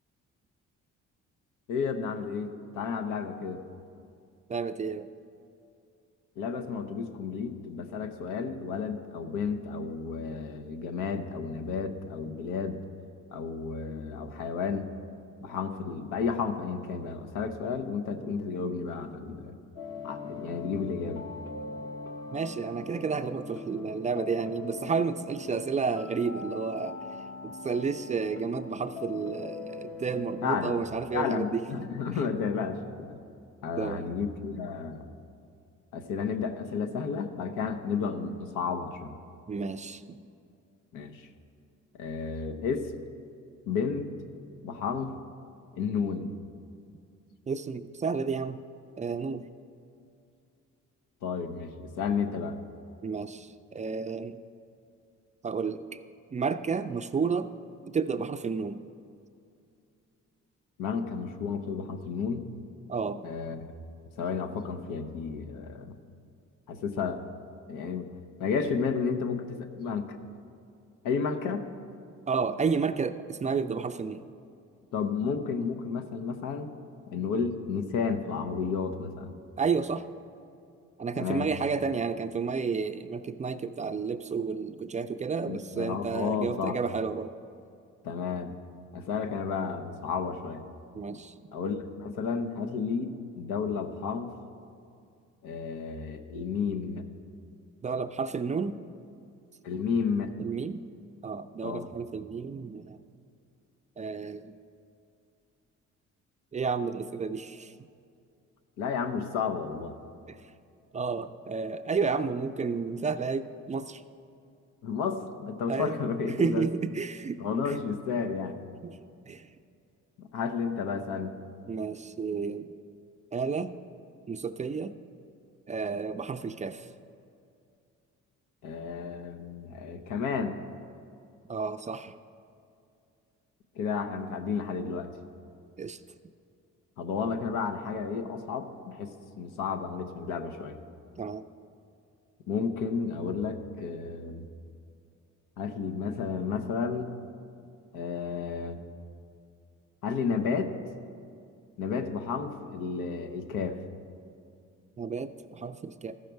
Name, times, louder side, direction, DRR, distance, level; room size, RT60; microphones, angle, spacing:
voice 1, 1.7-3.6 6.4-12.8 13.3-14.9 15.4-19.6 20.0-21.3 30.4-30.8 31.1-33.2 33.6-35.1 35.9-39.2 40.9-41.3 42.0-42.9 43.7-44.1 44.6-45.2 45.7-46.3 51.2-52.6 60.8-62.5 63.2-63.6 64.2-66.0 66.7-67.2 67.7-68.1 68.4-70.2 71.0-71.7 74.9-76.7 77.1-79.4 81.2-81.5 85.4-86.8 88.0-88.5 88.9-90.6 91.5-94.3 95.4-97.0 99.6-100.3 101.6-101.9 108.8-109.9 114.8-116.7 117.4-118.6 120.2-121.4 128.6-130.6 133.7-135.1 137.0-140.8 142.5-144.4 145.6-147.1 147.9-148.8 150.0-150.7 151.8-153.8, left 5 dB, 90° left, 6 dB, 0.8 m, -32 dB
voice 2, 4.5-5.1 22.3-27.0 27.4-31.6 33.8-34.1 39.5-40.2 47.5-48.6 49.0-49.5 53.0-54.4 55.4-56.0 56.3-57.5 57.9-58.8 62.9-63.2 72.3-74.2 79.6-80.1 81.0-87.3 90.9-91.3 97.8-98.8 100.4-100.8 101.2-103.0 104.0-104.6 106.5-107.7 110.3-110.4 110.9-114.0 115.7-115.9 116.4-117.8 118.8-119.0 119.3-119.5 121.7-122.7 123.3-123.7 124.3-125.0 125.7-126.9 131.5-132.1 135.8-136.0 141.2-141.4 155.0-156.1, right 5 dB, 25° right, 10 dB, 0.3 m, -31 dB
sound 1, 19.8-30.6, left 3 dB, 50° left, 1.3 m, -41 dB
14.0 x 6.5 x 4.6 m, 2.4 s
cardioid pair, 90°, 30 cm